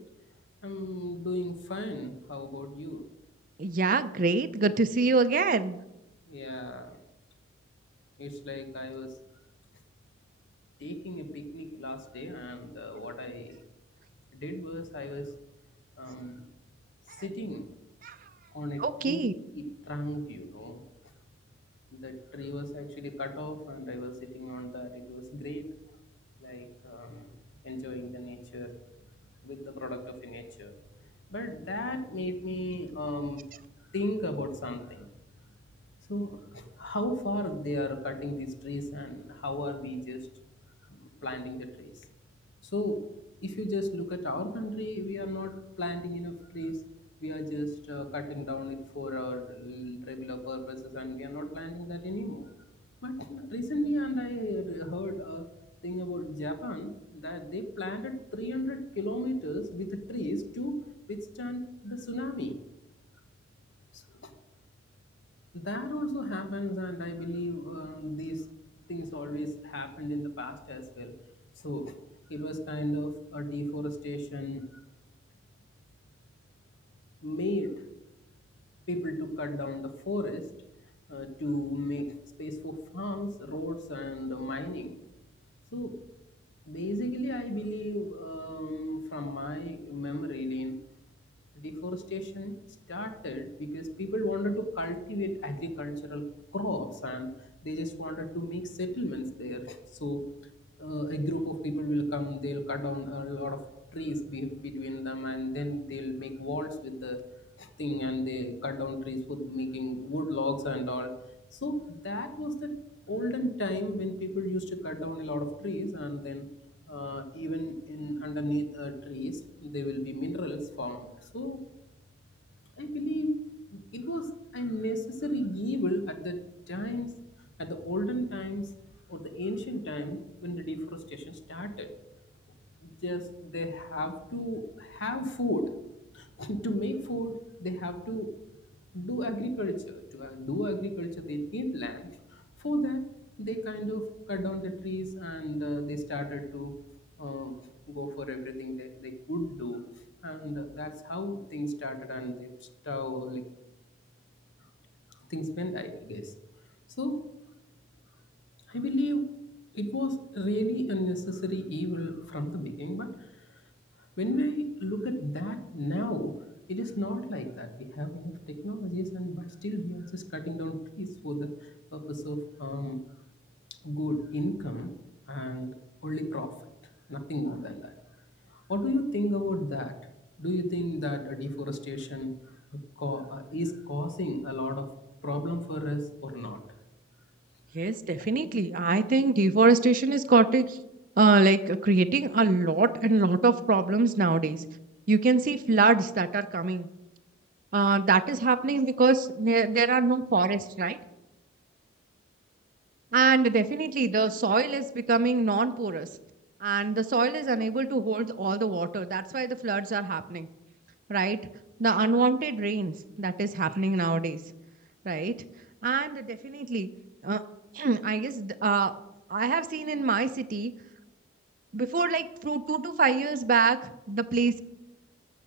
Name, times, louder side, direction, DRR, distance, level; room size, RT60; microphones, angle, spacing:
voice 1, 0.6-3.0 6.3-7.0 8.2-9.1 10.8-13.6 14.3-15.3 16.0-16.4 17.2-17.7 18.5-19.2 19.5-20.8 21.9-25.6 26.4-27.3 27.6-28.7 29.4-30.7 31.3-33.4 33.9-35.1 36.1-40.2 41.0-41.9 42.7-43.0 43.4-46.8 47.2-52.5 53.0-55.4 55.8-60.8 61.1-62.5 63.9-64.3 65.5-68.4 68.9-71.1 71.6-71.9 72.3-74.6 77.2-77.8 78.9-80.4 81.1-82.1 82.4-85.0 85.7-86.0 86.7-90.7 91.5-92.6 92.9-96.2 96.5-97.3 97.6-100.2 100.8-103.6 103.9-107.3 107.6-111.1 111.5-112.7 113.1-116.5 116.9-121.6 122.8-126.4 126.7-127.1 127.6-128.6 129.1-131.9 132.8-135.7 136.1-138.3 138.9-143.0 143.4-146.7 147.2-147.6 147.9-149.8 150.2-152.5 152.8-153.4 155.3-156.3 157.0-157.2 158.7-159.3 159.7-163.1 164.2-166.3 166.7-173.0 173.8-174.9 175.3-175.7 176.0-176.5 177.1-177.9 178.5-180.0 180.4-182.3 182.7-184.9 185.2-186.6, left 1 dB, 75° left, 8 dB, 1.2 m, -34 dB
voice 2, 3.6-5.8 17.1-17.2 18.0-18.2 18.8-19.3 187.7-190.8 191.2-194.6 195.1-196.9 197.7-201.0 203.1-206.1 206.6-210.5 211.1-211.4 211.8-214.4 215.0-215.3 215.8-216.9 217.2-217.4 217.7-218.9 219.3-220.7 221.7-224.6, right 3 dB, 45° right, 10 dB, 0.6 m, -24 dB
13.5 x 5.8 x 7.5 m, 0.94 s
head